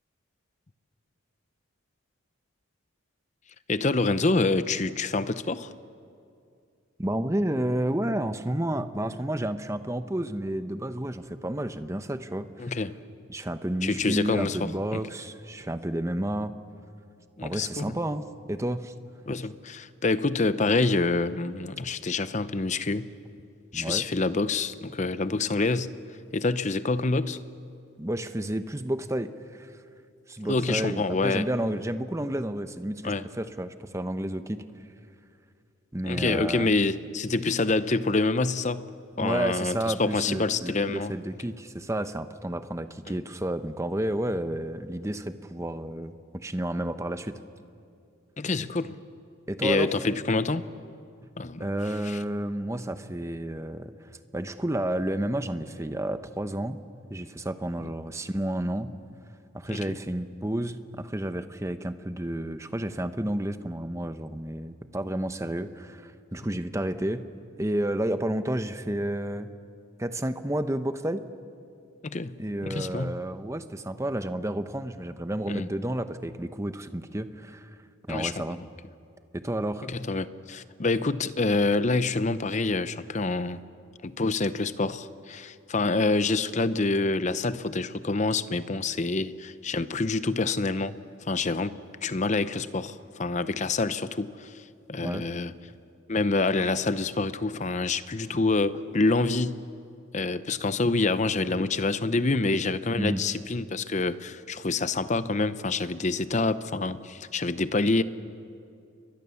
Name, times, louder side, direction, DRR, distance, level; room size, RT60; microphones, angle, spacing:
voice 1, 3.7-5.7 12.6-12.9 13.8-15.0 17.4-17.9 19.3-23.1 23.7-25.9 26.3-27.4 30.5-31.5 33.0-33.3 36.0-38.9 39.2-41.1 43.1-43.2 48.4-48.9 49.6-50.6 51.4-51.7 52.0-52.2 57.8-57.9 59.7-60.0 72.0-72.4 72.6-73.2 75.5-75.7 78.1-78.7 79.9-83.6 84.0-90.9 91.3-94.6 94.9-95.5 96.1-99.6 100.1-108.0, left 3 dB, 35° left, 13 dB, 0.7 m, -27 dB
voice 2, 7.0-12.7 13.3-16.5 17.4-18.9 23.7-24.1 28.0-29.7 30.3-34.6 35.9-36.7 39.2-47.4 49.5-49.9 51.6-53.9 54.3-56.8 57.1-58.9 59.5-67.2 67.6-69.5 70.0-71.2 72.4-77.7 78.1-78.6 79.3-79.9 95.0-95.3 103.0-103.2, right 1 dB, 15° right, 10 dB, 0.8 m, -31 dB
29.5 x 23.5 x 7.1 m, 2.4 s
head